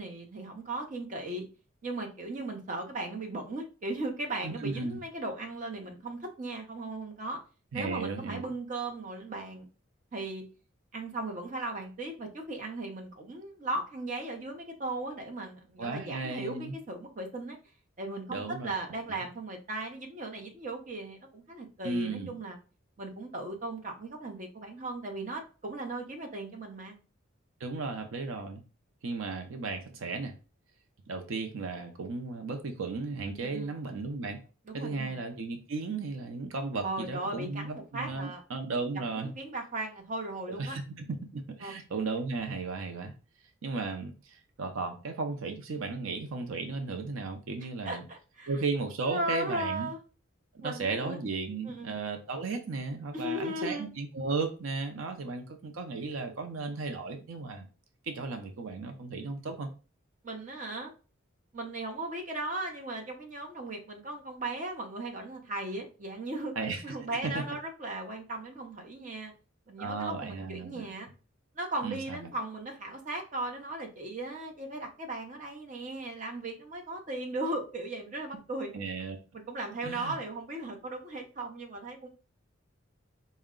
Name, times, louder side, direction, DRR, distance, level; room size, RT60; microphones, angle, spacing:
voice 1, 0.0-1.5 1.8-7.4 7.7-9.7 10.1-10.4 10.9-17.6 18.0-22.6 23.0-27.0 33.4-33.7 34.7-35.1 36.8-38.4 39.4-40.8 41.6-41.7 47.8-48.5 49.1-50.0 50.6-51.2 51.6-52.0 53.1-53.9 60.2-60.9 61.5-66.5 66.8-69.3 69.7-71.1 71.6-78.7 79.3-82.1, right 2 dB, 40° right, 2 dB, 0.7 m, -37 dB
voice 2, 4.4-5.0 7.7-8.4 15.8-16.7 18.3-18.7 21.8-22.4 27.6-28.6 29.0-30.3 31.1-34.4 34.7-39.3 40.5-43.1 43.6-48.0 48.5-49.9 50.5-57.7 58.0-59.7 66.6-66.8 67.1-67.4 69.8-70.8 71.8-72.3 78.7-79.2 79.8-80.1, right 4 dB, 75° right, 6 dB, 0.5 m, -35 dB
4.4 x 2.1 x 3.7 m, 0.34 s
head